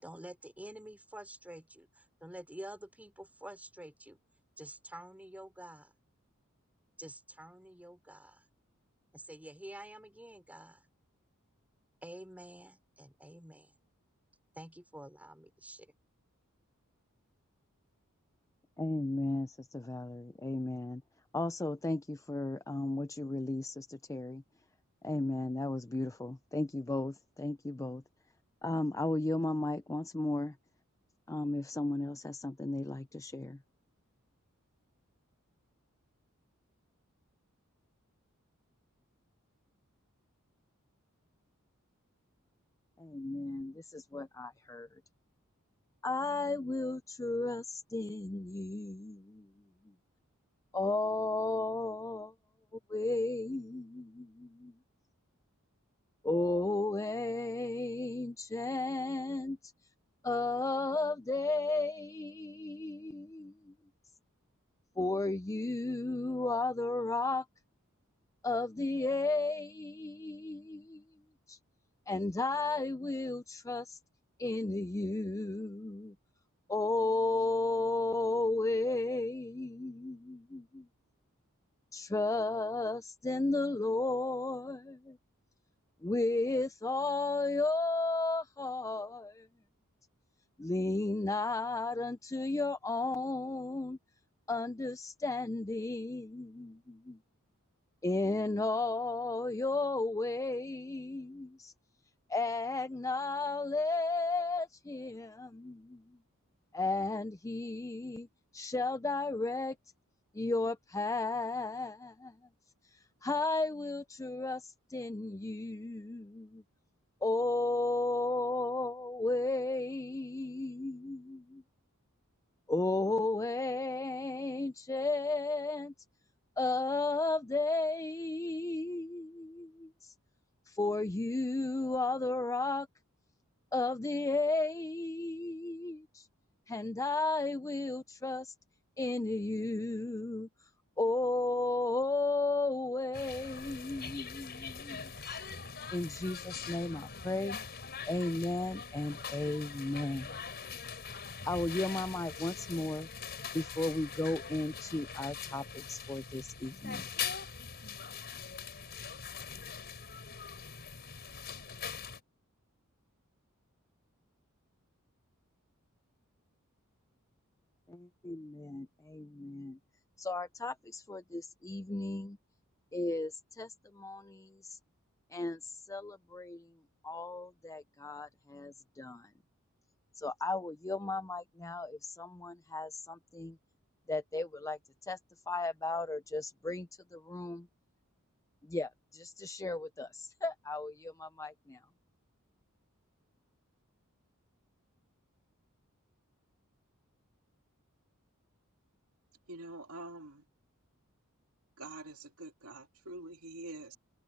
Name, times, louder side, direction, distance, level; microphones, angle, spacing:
voice 1, 0.0-4.2 4.6-5.9 7.0-8.4 9.1-10.8 12.0-13.7 14.5-15.9, right 1 dB, 5° right, 5.5 m, -49 dB
voice 2, 18.8-21.0 21.3-24.4 25.0-28.0 28.6-30.5 31.3-33.6 43.0-44.9 46.0-49.5 50.7-52.3 52.9-54.7 56.2-59.7 60.2-63.7 65.0-67.5 68.4-71.0 71.5-71.6 72.1-74.0 74.4-76.1 76.7-80.9 81.9-85.2 86.0-89.5 90.6-94.0 94.5-97.2 98.0-101.7 102.3-106.0 106.7-108.3 108.5-109.8 110.3-112.4 112.9-116.6 117.2-121.6 122.7-125.9 126.6-130.1 130.7-132.9 133.7-136.3 136.7-138.5 139.0-140.5 141.0-145.4 145.9-147.6 148.1-150.4 151.4-153.1 153.5-157.0 167.9-169.8 170.2-172.4 172.9-174.8 175.3-176.7 177.0-179.3 180.2-183.6 184.1-185.2 185.5-187.7 188.7-191.8, left 2 dB, 15° left, 0.5 m, -34 dB
sound 1, 143.1-162.2, left 6 dB, 50° left, 4.9 m, -43 dB
voice 3, 199.5-200.4 201.8-204.0, right 2 dB, 90° right, 2.7 m, -46 dB
head